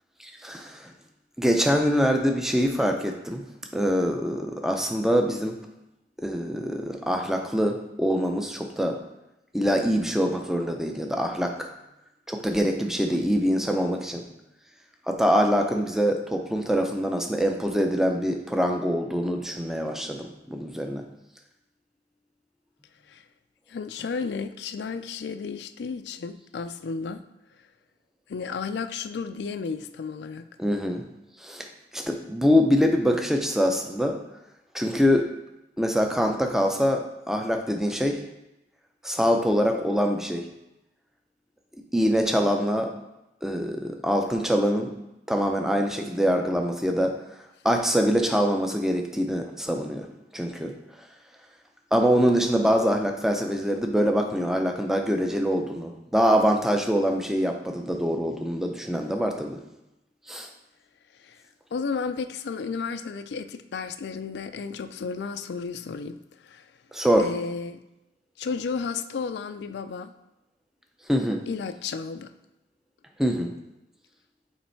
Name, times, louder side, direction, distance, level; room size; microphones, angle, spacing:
voice 1, 0.2-0.9 1.4-3.4 3.7-5.6 6.2-9.0 9.5-11.7 12.3-14.3 15.1-21.0 30.6-31.0 31.4-31.7 31.9-34.2 34.7-35.3 35.8-38.2 39.0-40.5 41.9-42.9 43.4-44.9 45.3-47.2 47.6-50.1 50.3-50.7 51.9-59.6 60.3-60.5 66.9-67.3 71.1-71.4 73.2-73.5, equal, ahead, 0.4 m, -24 dB
voice 2, 23.7-27.2 28.3-30.5 61.2-61.4 61.7-66.2 66.4-66.6 67.2-67.8 68.4-70.1 71.5-72.3, left 5 dB, 70° left, 0.3 m, -33 dB
6.7 x 3.2 x 4.5 m
head